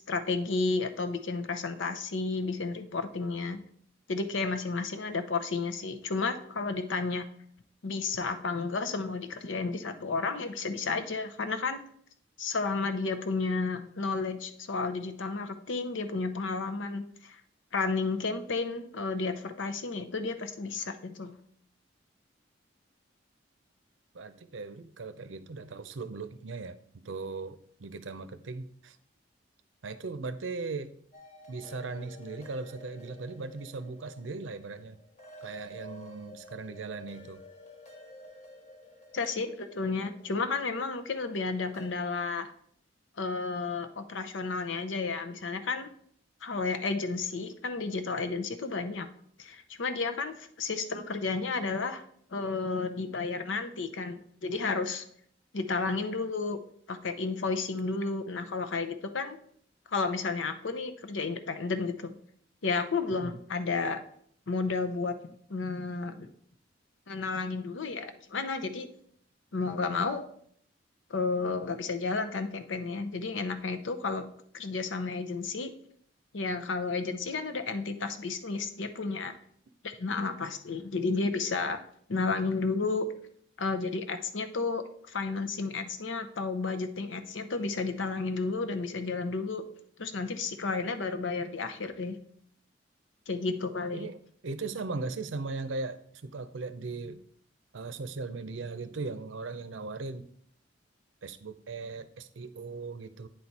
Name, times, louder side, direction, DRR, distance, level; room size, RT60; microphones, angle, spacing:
voice 1, 0.1-3.6 4.1-7.3 7.8-11.8 12.4-17.4 17.7-21.3 39.1-42.5 43.2-45.9 46.4-49.1 49.4-52.0 52.3-55.0 55.5-56.6 56.9-59.4 59.9-62.2 62.6-64.0 64.5-65.2 65.5-66.3 67.1-68.9 69.5-70.3 71.1-74.3 74.5-75.7 76.3-79.4 79.8-81.8 82.1-83.1 83.6-89.6 90.0-92.2 93.3-94.1, left 4 dB, 80° left, 9 dB, 0.7 m, -32 dB
voice 2, 24.1-29.0 29.8-30.9 31.5-35.0 35.4-37.4 63.1-63.4 93.9-94.2 94.4-97.2 97.7-100.3 101.2-103.3, right 3 dB, 85° right, 12 dB, 0.6 m, -38 dB
sound 1, 31.1-41.9, left 1 dB, 40° left, 1.3 m, -51 dB
9.1 x 4.2 x 4.6 m, 0.62 s
head